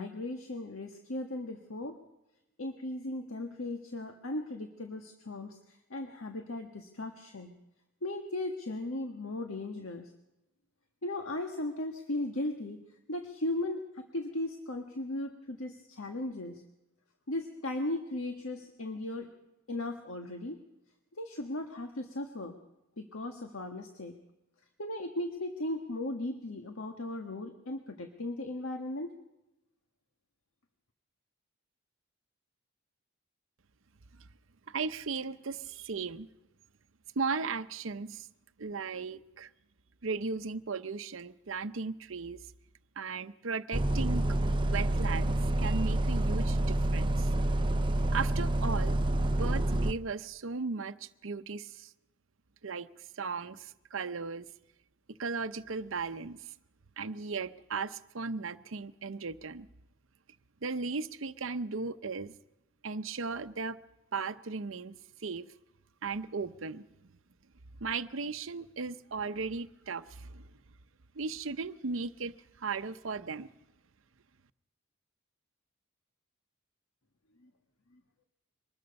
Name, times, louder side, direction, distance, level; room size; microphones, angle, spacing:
voice 1, 0.0-2.0 2.6-7.5 8.0-10.1 11.0-12.8 13.1-16.6 17.3-19.3 19.7-20.6 21.2-22.5 23.0-24.1 24.8-29.1 77.4-77.5 77.9-78.0, left 1 dB, 75° left, 1.6 m, -37 dB
voice 2, 34.7-36.3 37.2-38.3 38.6-39.5 40.0-42.4 43.0-47.3 48.1-49.0 49.2-51.9 52.6-54.5 55.1-56.5 57.0-59.7 60.6-62.3 62.8-63.8 64.1-65.5 66.0-66.8 67.8-70.5 71.1-73.5, right 4 dB, 70° right, 0.8 m, -36 dB
Bus, 43.7-49.9, right 1 dB, 25° right, 0.7 m, -28 dB
24.0 x 20.5 x 5.4 m
head